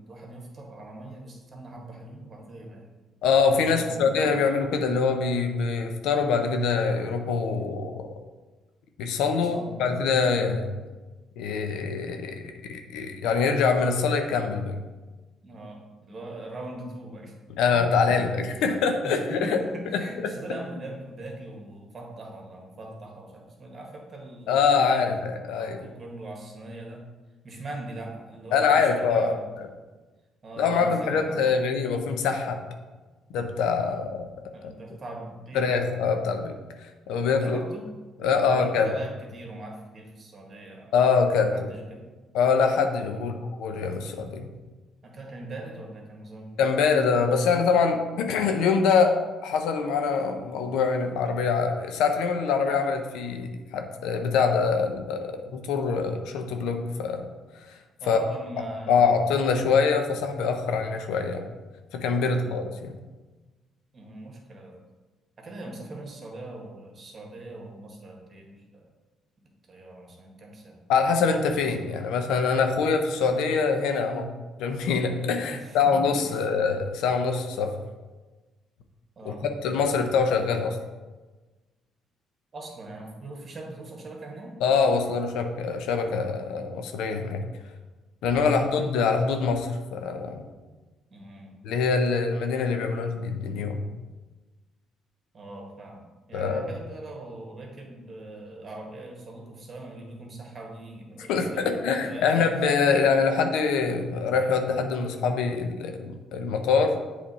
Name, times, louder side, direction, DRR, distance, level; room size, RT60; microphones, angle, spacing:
voice 1, 0.0-2.9 3.6-4.4 9.3-9.8 10.3-10.5 15.4-17.3 17.6-18.7 19.0-25.2 25.6-27.0 27.4-29.5 30.4-31.6 34.5-35.7 37.3-37.9 38.4-40.9 41.5-42.1 43.1-43.4 45.0-46.6 58.0-59.1 62.2-62.6 63.9-64.7 65.4-68.9 69.4-70.8 75.5-76.4 79.1-79.4 82.5-84.6 88.2-88.8 91.1-91.6 95.3-103.0, right 2 dB, 40° right, 0 dB, 1.6 m, -41 dB
voice 2, 3.2-8.1 9.0-10.7 11.4-12.4 12.7-14.8 17.6-18.3 18.6-19.6 19.9-20.3 24.5-25.8 28.5-29.3 30.6-32.6 33.3-34.3 34.6-34.7 35.5-36.6 37.1-37.6 38.2-38.9 40.9-41.7 42.3-43.3 43.6-44.5 46.6-57.3 58.1-58.2 58.9-61.4 61.9-63.0 70.9-74.3 74.6-77.8 79.2-80.8 84.6-87.4 88.2-90.5 91.6-93.8 96.3-96.7 101.2-107.0, left 5 dB, 85° left, 5 dB, 0.7 m, -24 dB
7.7 x 3.4 x 4.1 m, 1.2 s
cardioid pair, 80°, 0 cm